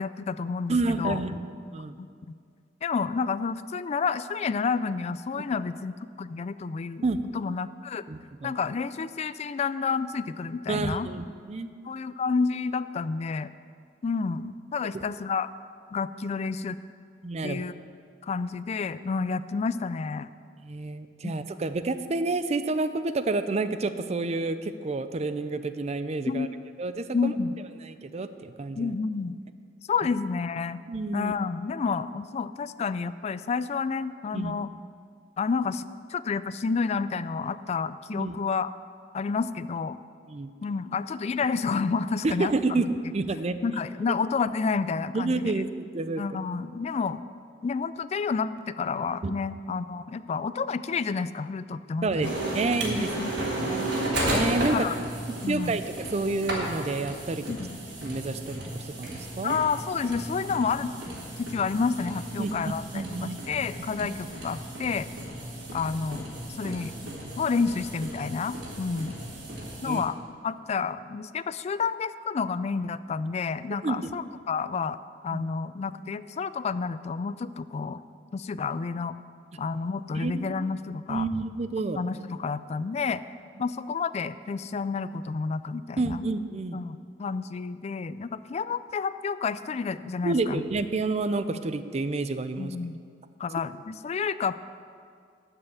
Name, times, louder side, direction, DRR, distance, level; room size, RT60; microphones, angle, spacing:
voice 1, 0.0-1.2 2.0-2.1 2.8-7.0 7.3-8.0 8.4-11.1 11.8-13.5 14.0-15.5 15.9-16.8 17.4-17.7 18.2-20.3 21.2-21.3 26.3-26.5 27.1-27.6 28.8-29.4 29.9-30.8 31.1-34.7 35.4-35.8 36.1-38.7 39.1-40.0 40.6-42.9 43.6-45.5 46.2-47.2 47.6-52.3 53.2-53.3 53.6-53.7 54.7-55.0 55.4-55.8 57.5-57.8 59.4-60.9 61.4-65.1 65.7-66.3 66.6-67.1 67.4-69.1 69.8-70.1 70.4-75.0 75.2-78.0 78.3-79.2 79.6-81.3 81.9-83.2 83.6-86.2 86.7-90.6 92.6-93.0 93.4-94.6, left 5 dB, 40° left, 14 dB, 0.3 m, -30 dB
voice 2, 0.7-1.4 1.7-2.0 5.3-5.4 7.0-7.2 8.1-8.5 10.7-11.7 17.2-17.6 20.6-26.5 26.8-27.3 27.8-28.9 30.9-31.3 34.3-34.5 38.1-38.4 40.3-40.5 42.2-43.5 45.1-46.2 49.2-49.3 52.0-52.3 52.5-53.1 53.6-54.9 55.5-55.8 56.1-57.4 58.0-59.6 62.4-63.4 69.8-70.0 73.8-74.1 75.3-75.4 80.1-80.6 81.1-82.0 86.0-86.8 90.2-92.7, right 3 dB, 40° right, 11 dB, 0.5 m, -29 dB
sound 1, 52.2-70.0, right 1 dB, 85° right, 3.1 m, -34 dB
12.5 x 5.6 x 8.0 m, 2.2 s
head